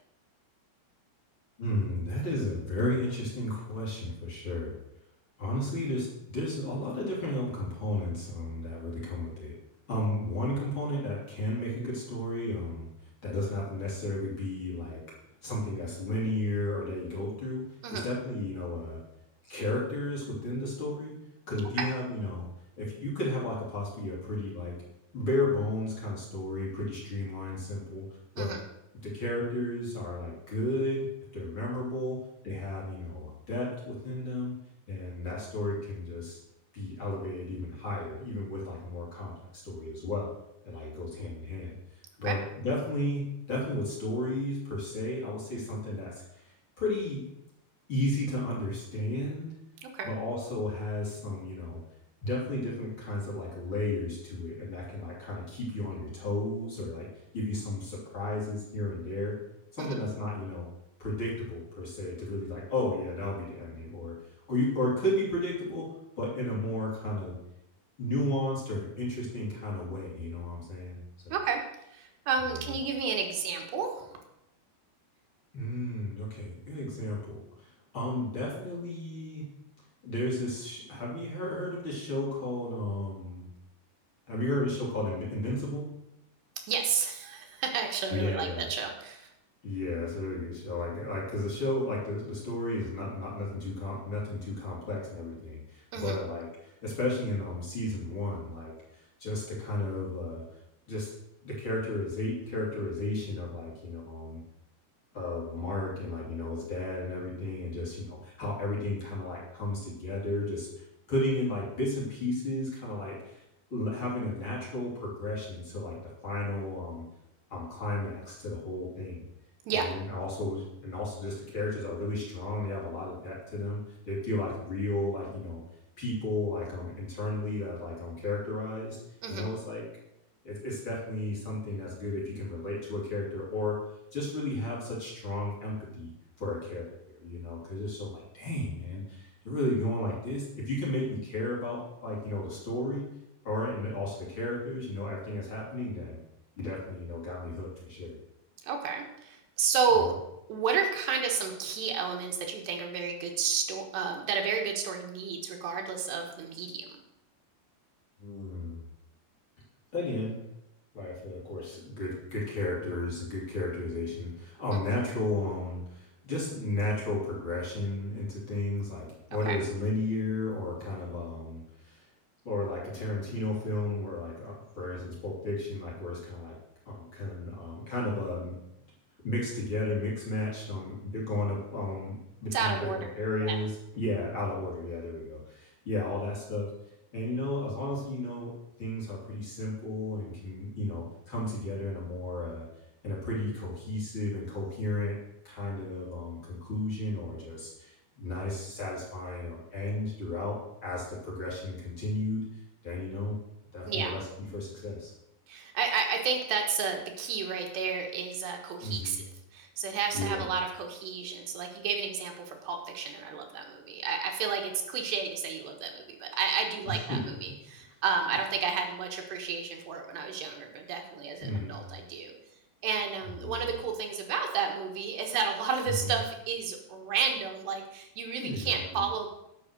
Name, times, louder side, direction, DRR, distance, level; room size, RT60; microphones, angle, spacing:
voice 1, 1.6-4.8 5.4-9.5 9.9-15.0 15.4-17.6 17.9-19.0 19.5-21.1 21.5-22.5 22.8-24.7 25.1-28.0 28.3-28.6 29.0-31.1 31.3-32.2 32.4-34.5 34.9-36.4 36.7-40.3 40.6-41.7 42.2-46.4 46.8-47.2 47.9-49.5 50.0-51.8 52.2-57.1 57.3-59.4 59.7-60.7 61.0-64.2 64.5-65.9 66.2-67.4 68.0-71.0 71.2-71.4 72.5-72.7 75.5-79.5 80.0-83.5 84.3-85.9 88.1-88.6 89.6-100.4 100.9-101.1 101.4-104.4 105.1-113.4 113.7-116.0 116.2-117.0 117.5-119.2 119.7-125.6 126.0-129.0 129.3-129.8 130.4-133.8 134.1-136.1 136.4-143.1 143.4-146.2 146.6-148.2 150.0-150.1 158.2-158.8 159.9-160.4 160.9-172.1 172.5-176.6 176.9-178.5 179.2-186.7 187.1-188.5 188.8-192.7 193.0-195.2 195.4-202.4 202.8-203.4 203.7-204.2 204.5-205.1 208.8-209.2 210.1-210.5 216.8-217.3 221.4-221.8 223.4-223.7 225.9-226.2 228.4-229.1, left 2 dB, 30° left, -5 dB, 3.6 m, -33 dB
voice 2, 71.3-74.2 86.7-89.3 95.9-96.2 119.7-119.9 129.2-129.5 148.7-150.1 150.5-156.9 164.7-164.8 169.4-169.6 182.5-183.1 183.4-183.6 203.9-204.1 205.5-222.3 222.8-229.3, right 6 dB, 80° right, 3 dB, 3.6 m, -31 dB
11.0 x 6.9 x 6.8 m, 0.83 s
omnidirectional pair, 4.9 m